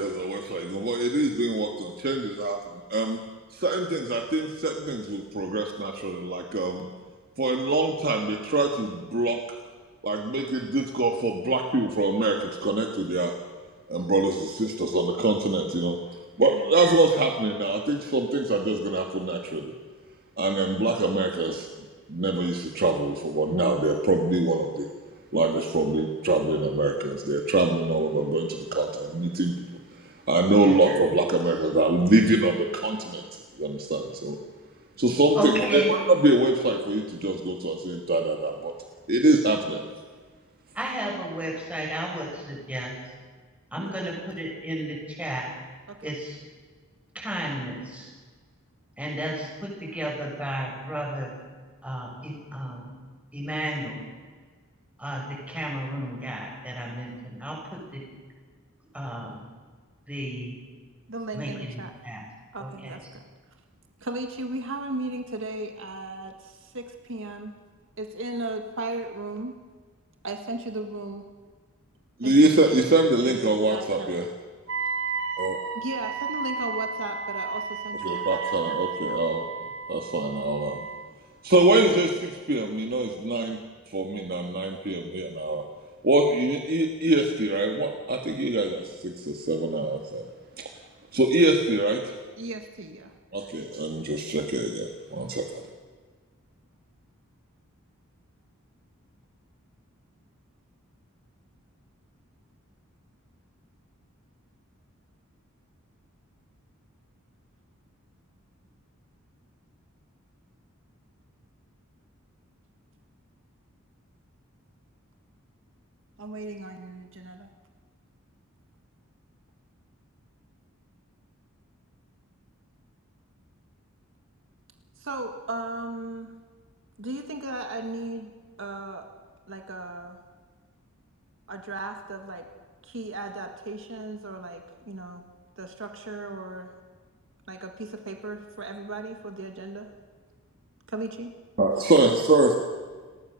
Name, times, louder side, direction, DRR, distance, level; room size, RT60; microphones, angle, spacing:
voice 1, 0.0-2.6 2.9-3.2 3.5-6.9 7.4-9.4 10.0-13.3 13.9-16.0 16.4-19.7 20.4-21.7 22.1-24.9 25.3-33.2 33.6-34.4 35.0-38.7 39.1-39.8 72.2-74.2 75.4-75.6 78.0-80.8 81.4-83.6 83.9-85.6 86.0-90.3 90.6-90.7 91.1-92.0 93.3-95.5 141.6-142.5, right 2 dB, 45° right, 3 dB, 1.6 m, -24 dB
voice 2, 35.3-35.9 40.7-42.9 43.7-45.5 46.0-46.3 47.1-48.1 49.0-51.3 51.8-52.9 53.3-54.0 55.0-58.1 58.9-59.4 60.1-60.5 61.3-62.3 62.6-62.9, right 1 dB, 5° right, -2 dB, 6.7 m, -33 dB
voice 3, 43.8-44.2 45.9-46.1 61.1-61.9 62.5-63.2 64.0-67.5 68.0-69.6 70.2-71.3 72.2-72.9 73.2-74.2 75.7-79.2 92.4-93.1 116.2-117.5 125.0-126.3 127.0-128.3 128.6-129.1 129.5-130.2 131.5-132.5 132.8-135.2 135.6-136.7 137.5-139.9 140.9-141.3, right 2 dB, 60° right, 5 dB, 1.8 m, -36 dB
Wind instrument woodwind instrument, 74.7-81.1, right 5 dB, 80° right, 3.8 m, -32 dB
30.0 x 20.0 x 6.7 m, 1.5 s
head